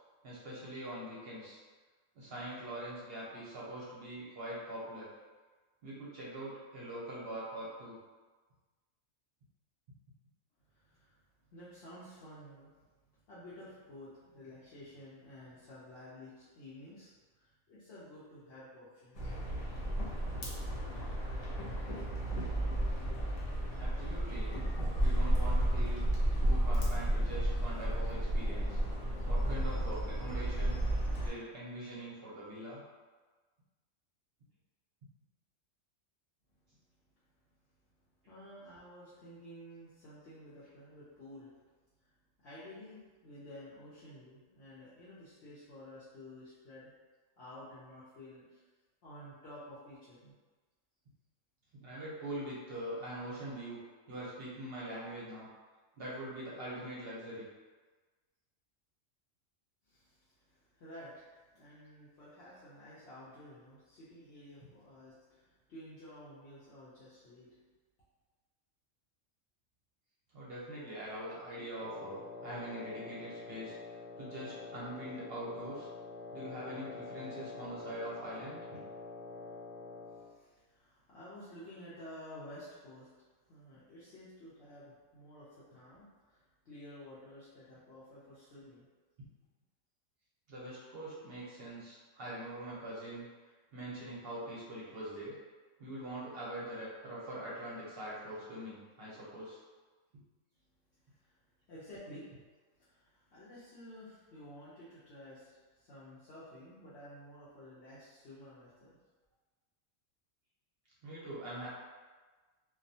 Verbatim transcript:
especially on weekends. Saint Lawrence Gap is supposed to be quite popular. We could check out a local bar or two. That sounds fun, you know. A bit of both relaxation and some lively ch- evenings. It's a good to have options. Absolutely. You don't want to feel too confined to just one type of experience. What kind of uh, accommodation are you envisioning for the villa? Uh, I was thinking something with a private pool, ideally with an ocean view and uh, enough space for us to spread out and not feel on top of each other. Private pool with uh, an ocean view. You are speaking my language now. That would be the ultimate luxury. Right, and perhaps a nice outdoor, you know, sitting area for us to enjoy meals or just read. Oh, definitely. I love the idea of uh, having a dedicated space to just unwind outdoors. Do you have any preferences on the side of island? I was looking at the west coast. Uh, it seems to have more of the calm, clear waters that are perfect for swimming. The West Coast makes sense. I remember my cousin mentioning how peaceful it was there. We would want to avoid the r- rougher Atlantic side for swimming, I suppose. Exactly, unless uh, we wanted to try s- some surfing, but I'm more of a relaxed swimmer myself. Me too. I'm ha-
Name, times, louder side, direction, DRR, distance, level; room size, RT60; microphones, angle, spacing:
voice 1, 0.2-1.6 2.2-5.1 5.8-8.0 23.7-24.6 25.0-26.0 26.4-28.8 29.2-30.8 31.2-32.8 51.8-53.8 54.1-55.5 56.0-57.5 70.3-73.8 74.2-75.9 76.3-78.8 89.2-89.3 90.5-93.2 93.7-95.3 95.8-99.6 111.0-111.7, right 1 dB, 60° right, -7 dB, 0.8 m, -43 dB
voice 2, 10.7-11.2 11.5-12.7 13.3-19.3 38.3-41.5 42.0-42.1 42.4-46.9 47.4-48.6 49.0-50.3 59.9-67.6 80.1-83.1 83.5-88.9 100.9-101.4 101.7-102.3 102.8-109.0, left 1 dB, 65° left, -11 dB, 0.9 m, -52 dB
sound 1, 19.1-31.3, right 1 dB, 85° left, 1.0 m, -32 dB
Wind instrument woodwind instrument, 71.8-80.3, left 4 dB, 75° right, 0.3 m, -46 dB
2.4 x 2.2 x 2.6 m, 1.3 s
omnidirectional pair, 1.3 m